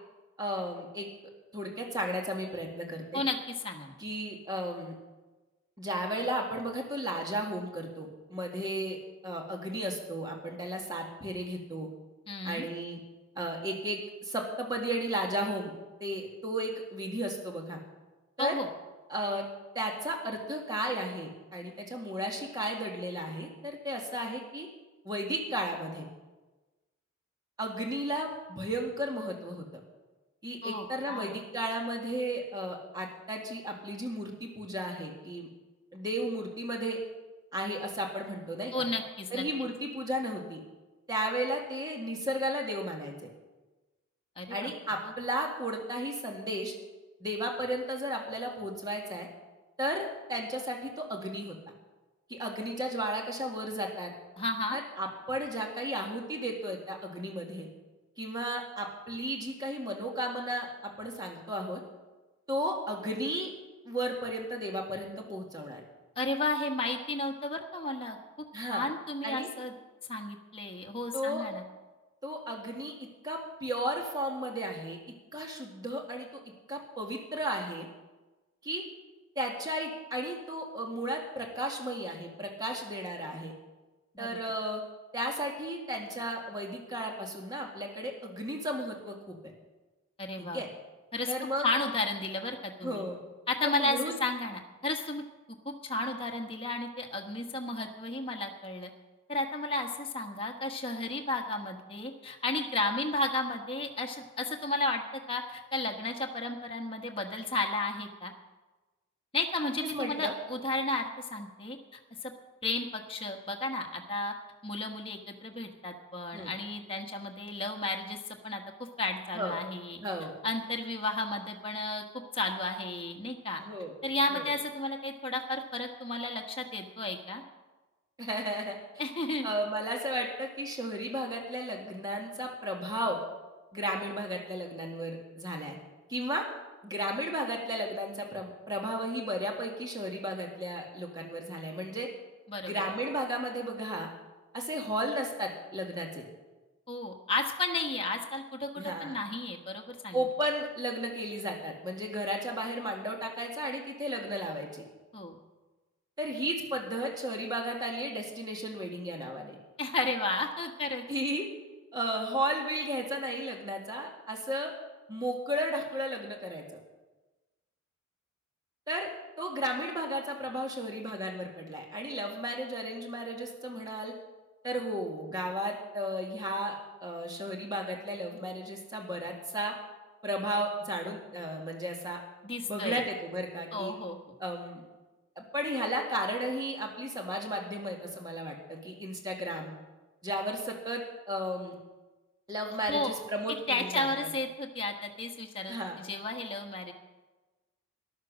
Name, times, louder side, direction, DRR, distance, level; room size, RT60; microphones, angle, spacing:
voice 1, 0.4-1.1 1.5-3.2 4.0-4.9 5.8-9.0 9.2-11.9 12.4-13.0 13.4-15.7 16.0-17.8 18.4-18.5 19.1-19.5 19.7-24.7 25.0-26.1 27.6-29.7 30.4-35.5 35.9-37.0 37.5-38.9 39.3-40.6 41.1-43.1 44.5-46.7 47.2-49.3 49.8-51.6 52.3-54.1 54.7-57.7 58.2-61.8 62.5-63.5 63.9-65.8 68.5-68.8 69.2-69.5 71.1-71.4 72.2-75.0 75.3-76.3 76.7-77.9 78.6-78.8 79.4-83.5 84.2-84.8 85.1-89.4 90.4-90.7 91.3-91.7 92.8-93.2 93.6-94.2 109.9-110.3 116.3-116.5 119.3-119.5 120.0-120.3 123.6-123.9 124.3-124.5 128.2-128.7 129.4-133.2 133.7-135.8 136.1-136.5 136.8-142.1 142.6-144.1 144.5-146.2 148.8-149.1 150.1-154.8 156.2-159.6 161.1-161.5 161.9-164.7 165.1-166.8 168.9-169.1 169.4-174.1 174.6-179.8 180.2-182.2 182.7-183.9 184.4-184.8 185.4-189.7 190.2-191.7 192.5-194.1 195.7-196.0, equal, 20° right, 1 dB, 2.0 m, -34 dB
voice 2, 3.6-3.9 12.3-12.7 18.4-18.7 30.6-31.3 38.7-39.4 44.4-44.7 45.0-45.1 54.4-54.8 66.2-68.2 68.7-69.8 70.1-71.6 84.1-84.4 90.2-90.6 91.1-91.3 91.6-93.0 93.5-95.2 95.6-98.9 99.3-108.3 109.3-111.8 112.2-112.3 112.6-114.3 114.6-118.6 119.0-120.0 120.4-122.0 122.3-123.6 124.0-127.4 129.0-129.5 142.5-142.8 146.9-150.3 155.1-155.4 159.8-161.0 182.4-183.0 183.7-184.2 192.9-193.1 193.7-196.9, left 2 dB, 25° left, 3 dB, 1.3 m, -33 dB
13.5 x 11.5 x 6.3 m, 1.2 s
head